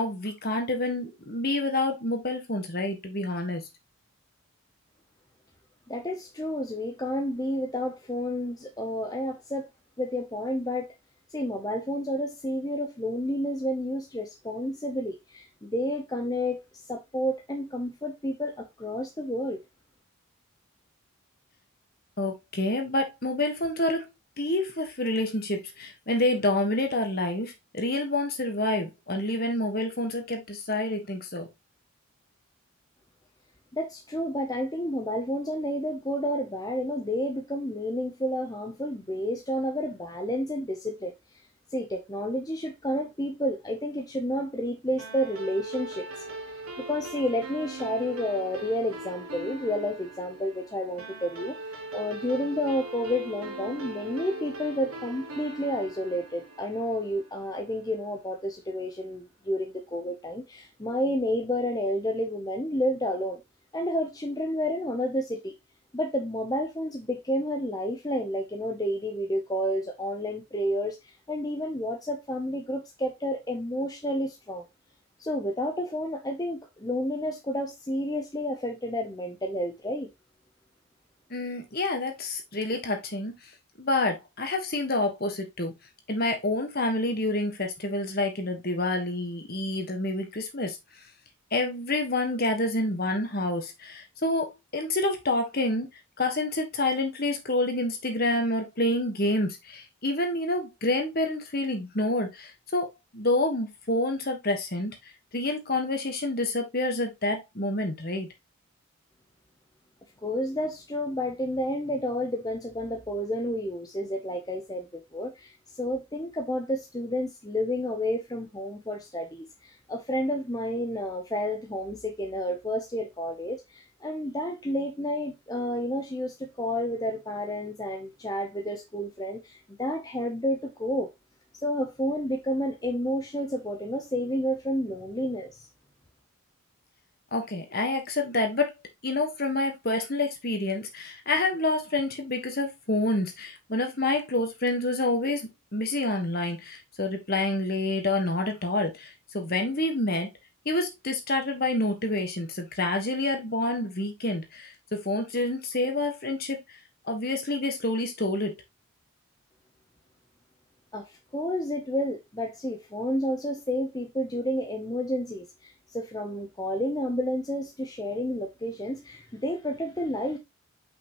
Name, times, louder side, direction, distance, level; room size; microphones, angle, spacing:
voice 1, 0.0-3.6 22.2-24.1 24.4-31.5 81.3-83.3 83.8-85.7 86.1-90.8 91.5-95.9 96.2-102.9 103.1-105.0 105.3-108.3 137.3-138.7 139.0-150.3 150.6-156.6 157.1-158.5, left 2 dB, 45° left, 1.5 m, -28 dB
voice 2, 5.9-9.7 10.0-10.9 11.3-16.6 16.9-19.6 33.7-41.1 41.7-63.4 63.7-65.5 65.9-74.7 75.2-80.1 110.2-131.1 131.6-135.6 160.9-170.4, equal, 15° left, 0.8 m, -30 dB
sound 1, 45.0-57.7, right 2 dB, 75° right, 1.9 m, -40 dB
5.8 x 5.5 x 3.1 m
head